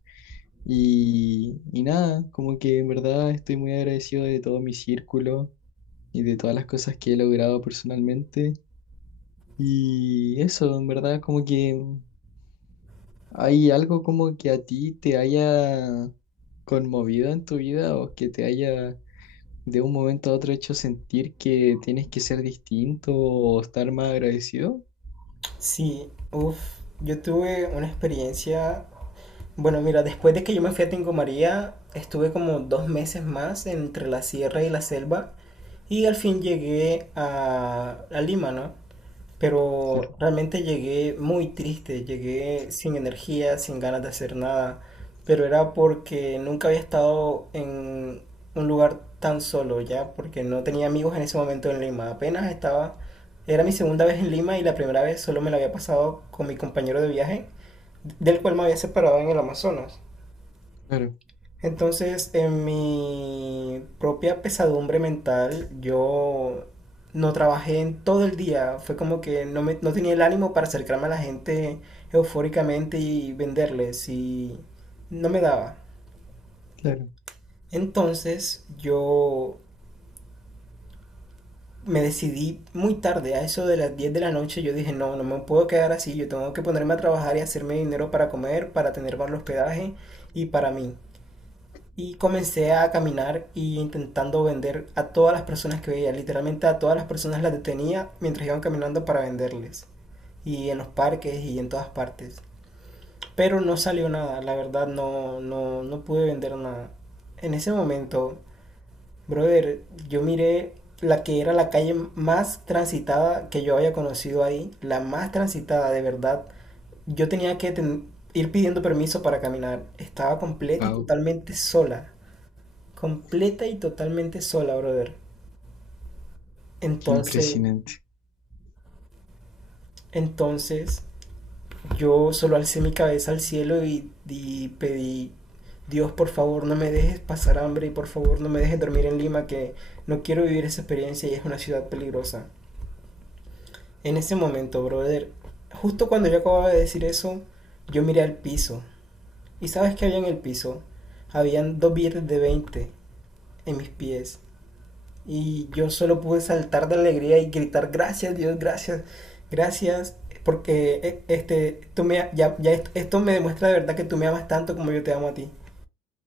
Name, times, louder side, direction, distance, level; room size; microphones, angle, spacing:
voice 1, 0.7-5.5 6.1-8.6 9.6-12.0 13.3-16.1 16.7-18.9 19.7-24.8 39.9-40.0 60.9-61.1 76.8-77.1 120.8-121.1 127.1-128.0, left 11 dB, 70° left, 0.4 m, -24 dB
voice 2, 25.4-26.7 27.0-29.3 29.6-35.3 35.9-38.7 39.4-48.2 48.6-52.9 53.5-57.5 58.0-60.0 61.6-66.6 67.1-74.6 75.1-75.7 77.7-79.6 81.8-91.0 92.0-99.8 100.4-102.4 103.4-106.9 107.4-108.4 109.3-110.7 111.0-116.5 117.1-118.1 118.3-122.1 123.0-125.2 126.8-127.6 130.1-131.0 131.8-135.3 135.9-142.5 144.0-145.3 145.7-147.4 147.9-148.8 149.6-150.8 151.3-152.9 153.7-154.4 155.3-160.2 160.5-165.6, right 1 dB, ahead, 0.5 m, -24 dB
2.4 x 2.1 x 3.6 m
supercardioid pair, 105°, 16 cm